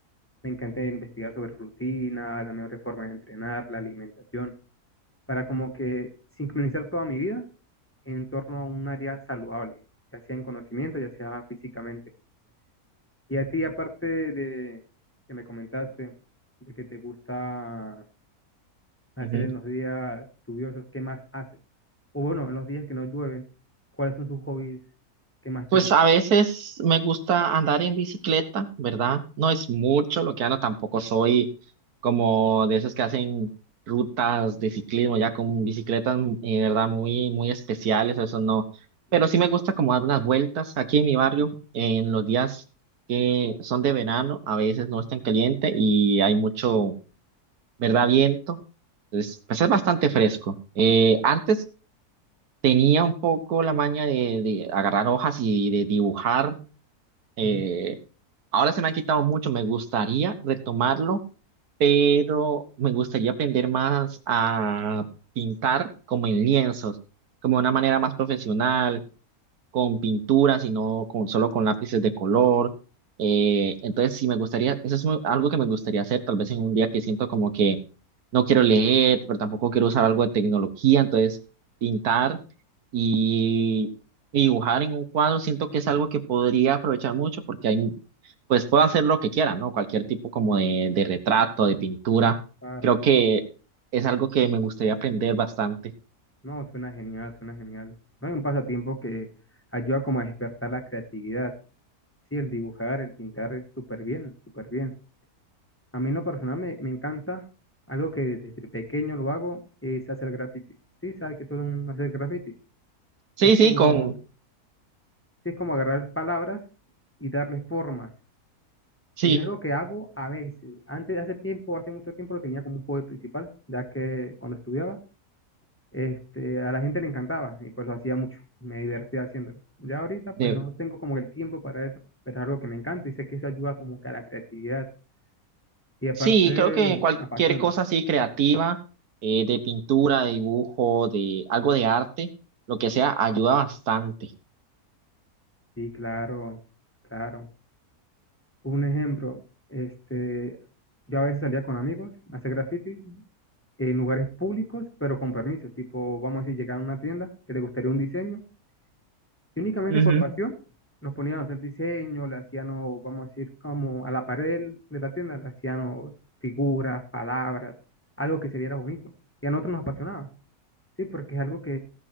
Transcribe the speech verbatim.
Me encanta investigar sobre rutina, la mejor forma de entrenar, la alimentación, para como que sincronizar toda mi vida en torno a un área saludable, ya sea en conocimiento, ya sea físicamente. Y a ti, aparte de que me comentaste, de que te gusta hacer en Ujú. los días lluviosos, ¿qué más haces? O bueno, en los días que no llueve, ¿cuáles son tus hobbies que más te Pues a gustan? veces me gusta andar en bicicleta, ¿verdad? No es mucho lo que ando, tampoco soy como de esos que hacen rutas de ciclismo ya con bicicletas, eh, ¿verdad? Muy, muy especiales, eso no. Pero sí me gusta como dar unas vueltas aquí en mi barrio en los días que son de verano, a veces no es tan caliente y hay mucho, ¿verdad? Viento. Entonces, pues es bastante fresco. Eh, antes tenía un poco la maña de, de agarrar hojas y de dibujar. Ujú. eh, Ahora se me ha quitado mucho, me gustaría retomarlo, pero me gustaría aprender más a pintar como en lienzos, como de una manera más profesional, con pinturas y no con, solo con lápices de color. Eh, entonces, sí me gustaría, eso es mu- algo que me gustaría hacer, tal vez en un día que siento como que no quiero leer, pero tampoco quiero usar algo de tecnología, entonces pintar y, y dibujar en un cuadro siento que es algo que podría aprovechar mucho porque hay, pues puedo hacer lo que quiera, ¿no? Cualquier tipo como de, de retrato, de pintura. Creo Claro. que es algo que me gustaría aprender bastante. No, suena genial, suena genial. No hay un pasatiempo que ayuda como a despertar la creatividad. Sí, el dibujar, el pintar es súper bien, súper bien. A mí en lo personal me, me encanta, algo que desde pequeño lo hago, es hacer graffiti. Sí, ¿sabes qué son hacer graffiti? Es Sí, sí, como, con, sí, es como agarrar palabras y darle formas. Y es algo sí, que hago a veces. Antes, hace tiempo, hace mucho tiempo lo tenía como un hobby principal, ya que cuando estudiaba, este, a la gente le encantaba y pues lo hacía mucho. Me divertía haciéndolo. Ya ahorita pues no tengo como el tiempo para eso, pero es algo que me encanta y sé que eso ayuda como que a la creatividad. Y sí, creo que aparte, me cualquier apasiona. cosa así creativa, eh, de pintura, de dibujo, de algo de arte, lo que sea, ayuda bastante. Sí, claro, claro. Un ejemplo, este, yo a veces salía con amigos a hacer graffiti en lugares públicos, pero con permiso. Tipo, vamos a decir, llegar a una tienda que le gustaría un diseño y únicamente por Ujú. pasión nos ponían a hacer diseño, le hacían, vamos a decir, como a la pared de la tienda, le hacían figuras, palabras, algo que se viera bonito. Y a nosotros nos apasionaba, ¿sí? Porque es algo que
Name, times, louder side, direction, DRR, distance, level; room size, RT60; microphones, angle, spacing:
voice 1, 0.4-4.5 5.3-6.1 6.4-7.4 8.0-9.8 10.1-11.4 11.7-12.0 13.3-14.8 15.3-16.1 16.6-18.0 19.2-21.5 22.1-23.4 24.0-24.8 25.4-25.9 39.1-39.2 57.4-57.7 92.6-92.9 96.4-97.9 98.2-99.3 99.7-101.5 102.3-104.9 105.9-107.4 107.9-110.5 111.0-112.6 113.6-114.1 115.4-116.6 117.2-118.1 119.2-125.0 125.9-129.5 129.8-131.9 132.3-134.9 136.0-137.7 145.8-146.6 147.1-147.5 148.6-149.4 149.7-150.6 151.1-153.2 153.8-158.4 159.6-160.5 161.0-166.1 166.4-167.7 168.2-169.1 169.4-170.3 171.0-171.8, right 1 dB, 10° left, 4 dB, 1.4 m, -31 dB
voice 2, 25.7-31.5 32.0-33.5 33.9-38.6 39.1-42.6 43.1-47.0 47.8-48.6 49.1-51.6 52.6-56.6 57.4-57.9 58.5-61.2 61.8-65.1 65.4-66.9 67.4-69.0 69.7-72.7 73.2-77.8 78.3-81.4 81.8-82.4 82.9-83.9 84.3-87.9 88.5-90.0 90.3-92.4 92.8-93.4 93.9-95.8 113.4-114.1 119.2-119.4 130.4-130.6 136.2-138.8 139.2-142.3 142.7-144.1 159.9-160.2, right 6 dB, 80° right, 10 dB, 1.7 m, -23 dB
17.0 x 6.3 x 4.5 m, 0.35 s
omnidirectional pair, 1.6 m